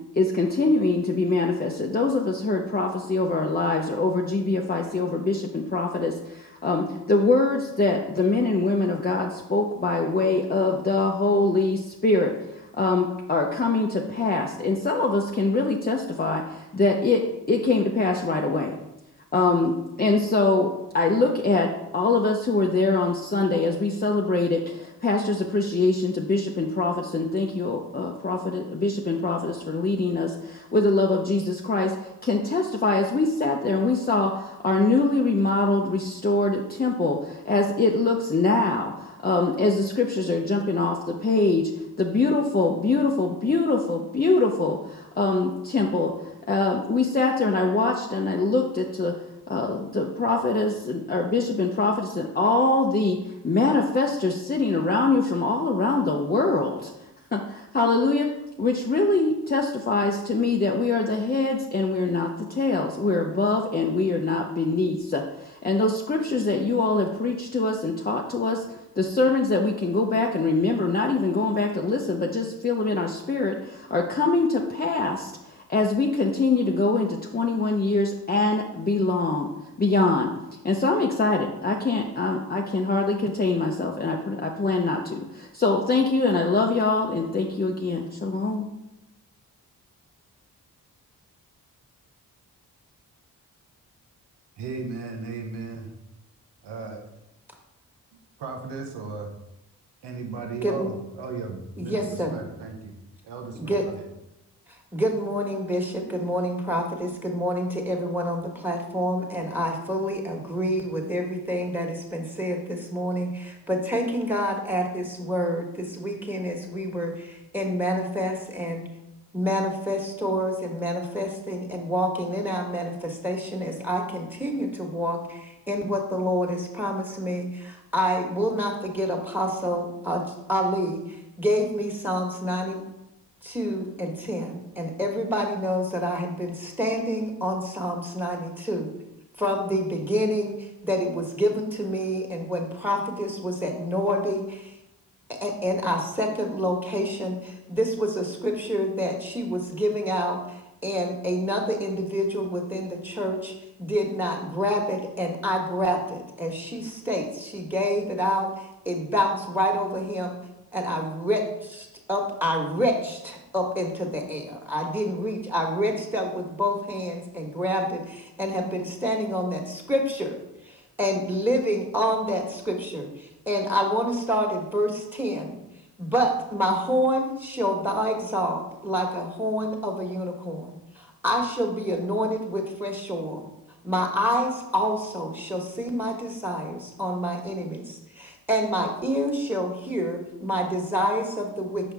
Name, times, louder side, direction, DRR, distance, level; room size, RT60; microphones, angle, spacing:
voice 1, 0.2-18.7 19.3-41.7 42.0-49.2 49.5-56.9 57.3-58.3 58.6-68.6 69.0-79.5 79.8-80.3 80.6-88.7, left 3 dB, 25° left, 1 dB, 0.7 m, -24 dB
voice 2, 94.6-95.9 96.6-97.2 98.4-99.3 100.0-102.9 103.2-104.1, right 4 dB, 80° right, 3 dB, 0.9 m, -35 dB
voice 3, 101.8-102.4 103.6-103.8 104.9-118.9 119.3-132.8 133.4-138.9 139.4-144.7 145.4-153.5 153.8-160.3 160.7-170.3 170.6-175.5 176.0-183.5 183.8-191.9, equal, 5° right, 1 dB, 1.6 m, -27 dB
5.7 x 5.0 x 3.4 m, 0.94 s
supercardioid pair, 40°, 41 cm